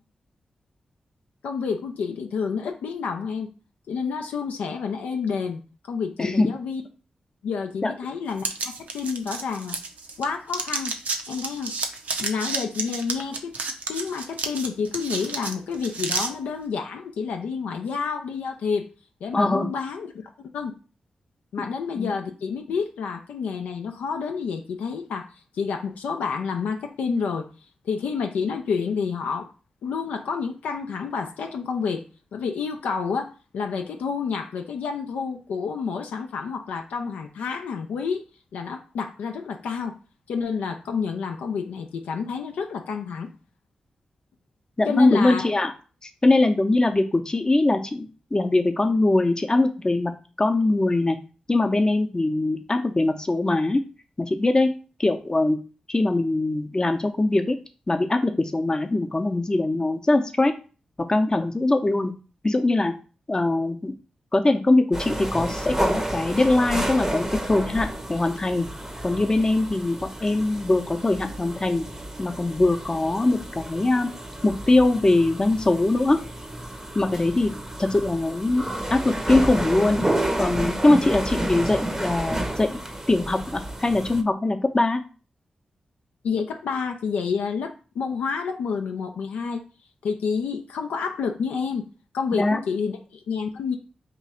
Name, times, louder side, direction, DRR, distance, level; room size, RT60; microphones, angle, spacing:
voice 1, 1.4-3.5 3.9-5.6 5.9-6.8 7.4-9.8 10.2-10.9 11.3-11.7 12.2-13.6 13.9-18.9 19.2-20.1 20.5-20.7 21.5-25.3 25.5-27.5 27.8-29.5 29.8-32.0 32.3-33.3 33.5-38.2 38.5-39.9 40.3-43.3 44.9-45.5 86.2-89.6 90.0-91.9 92.1-93.8, left 5 dB, 85° left, 4 dB, 0.3 m, -29 dB
sound 1, 8.4-10.2 10.5-16.3, right 4 dB, 75° right, 0.5 m, -30 dB
voice 2, 19.3-19.7 21.6-21.7 22.0-22.1 44.8-45.7 46.2-50.1 50.4-51.2 51.5-53.8 54.2-54.7 55.0-55.6 55.9-57.6 57.9-60.5 61.1-62.1 62.4-62.9 63.3-63.9 64.3-68.7 69.0-71.9 72.2-74.1 74.4-76.2 76.9-77.5 77.8-78.6 78.9-80.0 80.4-82.8 83.1-85.0 92.3-92.6, left 2 dB, 30° left, 6 dB, 0.6 m, -22 dB
sound 2, 64.9-84.2, right 1 dB, 15° right, 0.6 m, -31 dB
3.0 x 2.4 x 4.2 m, 0.36 s
supercardioid pair, 40°, 3 cm